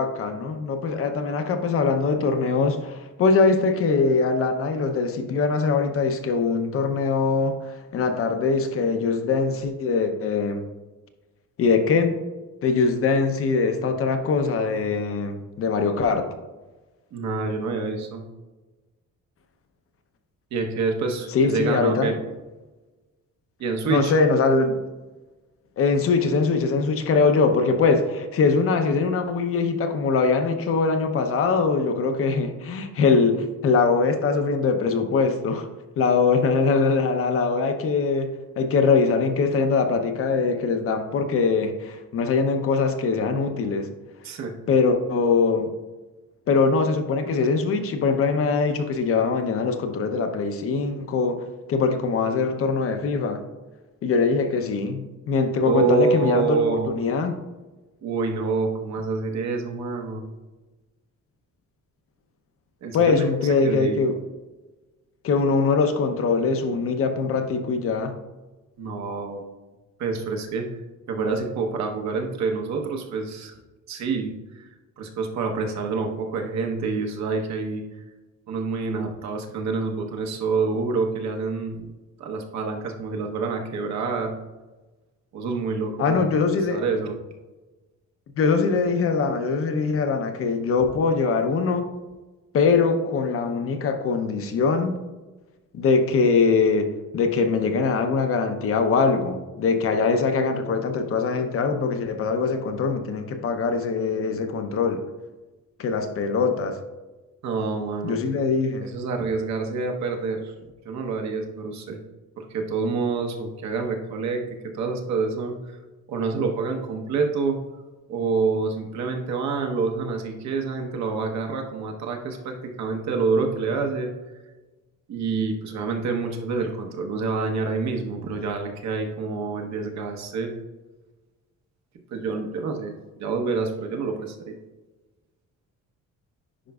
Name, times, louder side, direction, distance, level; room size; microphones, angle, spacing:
voice 1, 0.0-10.6 11.6-12.1 12.6-16.3 21.3-22.1 23.9-24.8 25.8-35.7 36.0-38.3 38.6-43.9 44.7-45.7 46.5-51.4 51.7-53.4 54.0-56.6 57.0-57.3 62.9-64.1 65.2-68.1 86.0-86.8 88.4-91.9 92.5-94.9 95.7-105.0 105.8-106.8 108.0-108.9, left 4 dB, 45° left, 0.7 m, -22 dB
voice 2, 17.1-18.2 20.5-22.2 23.6-24.1 44.2-44.5 55.6-56.9 58.0-60.3 62.8-63.2 63.6-64.0 68.8-69.4 70.0-70.7 71.1-73.6 73.9-74.7 75.0-77.8 78.5-81.9 82.2-84.3 85.3-86.2 86.7-87.2 107.4-108.2 108.8-110.5 110.8-112.0 112.4-115.8 116.1-117.6 118.1-124.1 125.1-130.5 132.1-134.6, right 4 dB, 60° right, 1.0 m, -27 dB
10.0 x 5.1 x 2.3 m
cardioid pair, 175°, 31 cm